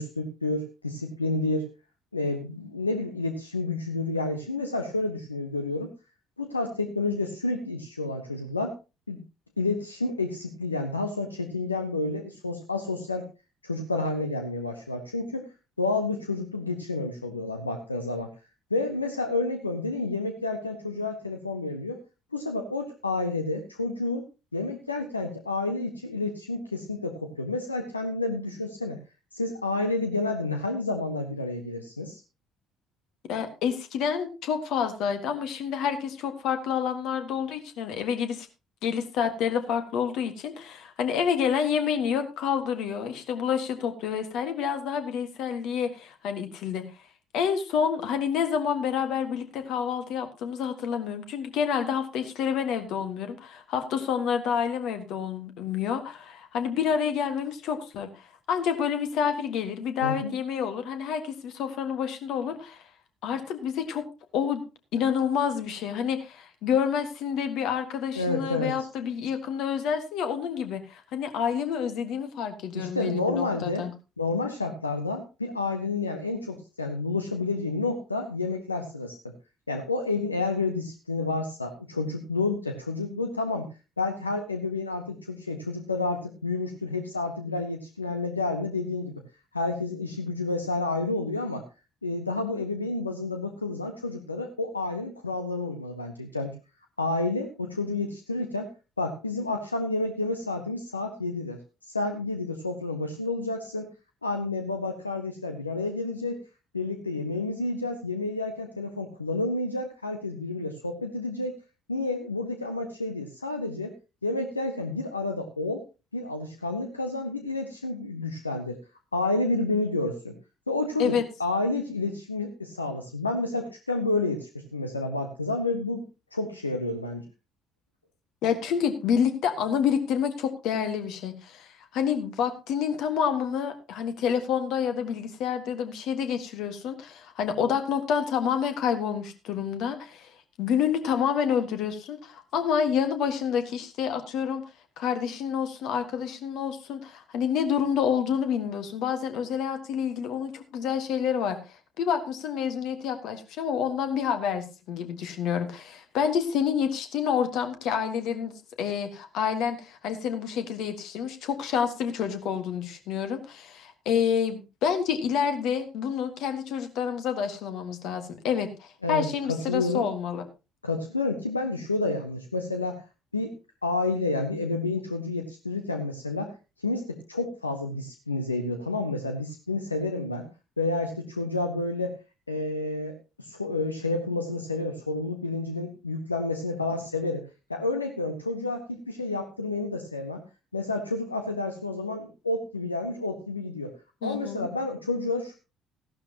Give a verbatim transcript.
dürüstlüktür, disiplindir, e, ne bileyim iletişim gücüdür. Yani şimdi mesela şöyle düşünüyorum, görüyorum. Bu tarz teknolojide sürekli iç içe olan çocuklar iletişim eksikliği, yani daha sonra çekingen böyle sos, asosyal çocuklar haline gelmeye başlıyorlar. Çünkü doğal bir çocukluk geçirememiş oluyorlar baktığın zaman. Ve mesela örnek veriyorum, dediğim gibi yemek yerken çocuğa telefon veriliyor. Bu sefer o ailede çocuğun yemek yerken ki aile içi iletişim kesinlikle kopuyor. Mesela kendine bir düşünsene. Siz ailede genelde hangi zamanlar bir araya gelirsiniz? Ya eskiden çok fazlaydı ama şimdi herkes çok farklı alanlarda olduğu için, yani eve geliş geliş saatleri de farklı olduğu için hani eve gelen yemeğini yiyor, kaldırıyor, işte bulaşığı topluyor vesaire, biraz daha bireyselliğe hani itildi. En son hani ne zaman beraber birlikte kahvaltı yaptığımızı hatırlamıyorum. Çünkü genelde hafta içleri ben evde olmuyorum. Hafta sonları da ailem evde olmuyor. Hani bir araya gelmemiz çok zor. Ancak böyle misafir gelir, bir Hı davet hı. yemeği olur. Hani herkes bir sofranın başında olur. Artık bize çok o inanılmaz bir şey. Hani görmezsin de bir Evet, arkadaşını veyahut evet. da bir yakınını özlersin ya, onun gibi. Hani ailemi özlediğimi fark ediyorum İşte belli bir normalde, noktada. normal şartlarda bir ailenin yani en çok yani buluşabileceği nokta yemekler sırasıdır. Yani o evin eğer bir disiplini varsa, çocukluğu, ya çocukluğu tamam. Belki her ebeveyn artık çocuk şey, çocukları artık büyümüştür, hepsi artık birer yetişkin haline geldiğinde dediğin gibi. Herkesin işi gücü vesaire ayrı oluyor ama e, daha bu ebeveyn bazında bakıldığı zaman çocukları o ailenin kurallarına uymalı bence. Yani aile o çocuğu yetiştirirken bak bizim akşam yemek yeme saatimiz saat yedidir. Sen yedide sofranın başında olacaksın. Anne, baba, kardeşler bir araya gelecek. Birlikte yemeğimizi yiyeceğiz. Yemeği yerken telefon kullanılmayacak. Herkes birbiriyle sohbet edecek. Niye? Buradaki amaç şey değil. Sadece yemek yerken bir arada ol, bir alışkanlık kazan, bir iletişim güçlendir. Aile birbirini görsün. Ve o çocuk Evet. aile içi iletişimi sağlasın. Ben mesela küçükken böyle yetişmiştim mesela baktığın zaman ve bu çok işe yarıyor bence. Ya çünkü birlikte anı biriktirmek çok değerli bir şey. Hani vaktinin tamamını hani telefonda ya da bilgisayarda ya da bir şeyde geçiriyorsun. Hani odak noktan tamamen kaybolmuş durumda. Gününü tamamen öldürüyorsun. Ama yanı başındaki işte atıyorum kardeşinin olsun, arkadaşının olsun, hani ne durumda olduğunu bilmiyorsun. Bazen özel hayatıyla ilgili onun çok güzel şeyleri var. Bir bakmışsın mezuniyeti yaklaşmış ama ondan bir habersin gibi düşünüyorum. Bence senin yetiştiğin ortam, ki ailelerin, e, ailen hani seni bu şekilde yetiştirmiş, çok şanslı bir çocuk olduğunu düşünüyorum. E, Bence ileride bunu kendi çocuklarımıza da aşılamamız lazım. Evet, her Evet, şeyin bir sırası katılıyorum. olmalı. Katılıyorum ki bence şu da yanlış. Mesela bir aile yani bir ebeveyn çocuğu yetiştirirken mesela kimisi de çok fazla disiplinize ediyor. Tamam mı? Mesela disiplini severim ben. Veya işte çocuğa böyle e, so- e, şey yapılmasını severim. Sorumluluk bilincinin yüklenmesini falan severim. Ya örnek veriyorum, çocuğa hiçbir şey yaptırmayı da sevmem. Mesela çocuk affedersin o zaman ot gibi gelmiş ot gibi gidiyor. Hı Ama hı. mesela ben çocuğa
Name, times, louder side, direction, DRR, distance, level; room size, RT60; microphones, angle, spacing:
voice 1, 0.0-1.7 2.1-5.9 6.4-8.7 9.1-9.2 9.6-13.3 13.6-15.5 15.8-18.3 18.7-22.0 22.3-24.2 24.5-29.0 29.3-32.2 60.0-60.3 68.1-68.9 72.7-73.9 74.2-79.3 79.7-83.7 84.0-89.2 89.5-91.6 92.0-96.5 97.0-98.7 99.0-101.6 101.9-103.9 104.2-106.4 106.7-111.6 111.9-113.9 114.2-115.8 116.1-118.8 119.1-120.3 120.7-126.0 126.3-127.2 169.0-170.1 170.8-173.0 173.3-173.5 173.8-176.5 176.8-180.4 180.8-182.2 182.5-190.4 190.7-193.9 194.2-195.6, left 3 dB, 85° left, 5 dB, 0.7 m, -30 dB
voice 2, 33.3-38.5 38.8-46.8 47.3-58.1 58.5-62.8 63.2-64.0 64.3-64.6 64.9-73.9 121.0-121.2 128.4-140.3 140.6-144.6 145.0-151.6 152.0-170.4 194.2-194.7, left 7 dB, 55° left, 8 dB, 1.6 m, -28 dB
15.5 x 11.5 x 2.9 m, 0.29 s
figure-of-eight pair, 50°, 0 cm